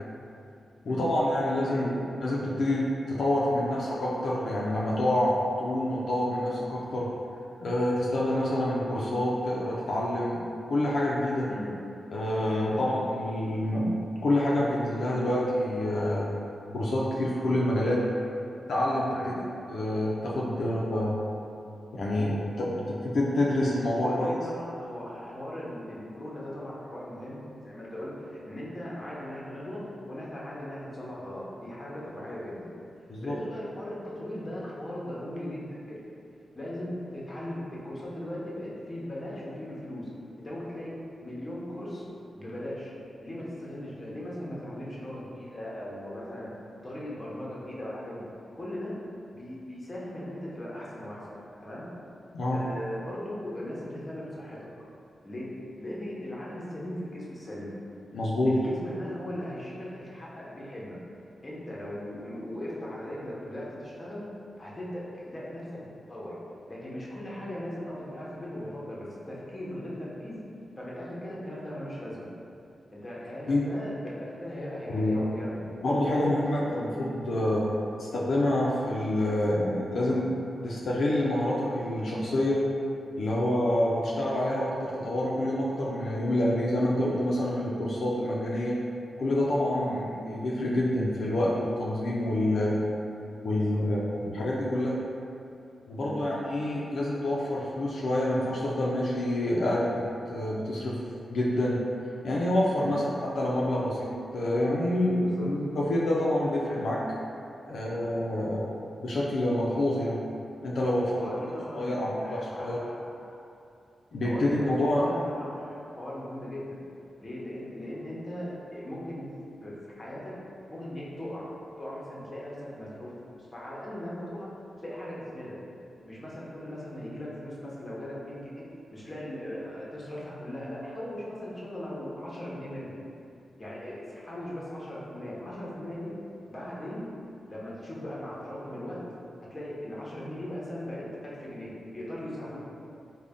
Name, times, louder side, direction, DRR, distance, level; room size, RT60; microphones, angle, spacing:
voice 1, 0.9-2.8 3.1-7.1 7.6-11.5 12.1-16.3 16.7-18.0 18.7-19.3 19.7-21.2 21.9-24.3 33.1-33.4 52.3-52.6 58.1-58.6 73.5-73.6 74.9-75.2 75.8-76.9 77.3-77.7 78.0-80.3 80.6-82.6 83.2-88.8 89.2-92.8 93.4-95.0 95.9-100.0 100.3-101.0 101.3-101.8 102.2-107.0 107.7-108.6 109.0-110.2 110.6-111.2 111.7-112.8 114.1-115.1, left 1 dB, 70° left, -5 dB, 0.4 m, -27 dB
voice 2, 24.0-32.7 33.2-36.0 36.5-40.1 40.4-42.0 42.3-42.9 43.2-46.5 46.8-48.3 48.5-49.0 49.3-51.9 52.5-54.6 55.2-55.5 55.8-57.8 58.4-61.0 61.4-64.3 64.6-66.3 66.7-70.4 70.8-72.3 72.9-75.6 76.0-76.8 77.7-77.8 89.8-90.0 93.5-93.8 96.0-96.2 102.8-103.0 105.2-105.5 108.3-108.4 111.2-113.4 114.2-116.8 117.2-119.3 119.6-120.3 120.7-121.5 121.8-124.5 124.8-125.6 126.0-128.6 128.9-132.9 133.6-136.1 136.5-137.1 137.5-139.0 139.5-142.6, left 1 dB, 25° left, -6 dB, 0.7 m, -38 dB
3.8 x 2.1 x 3.5 m, 2.6 s
wide cardioid pair, 105°, 0 cm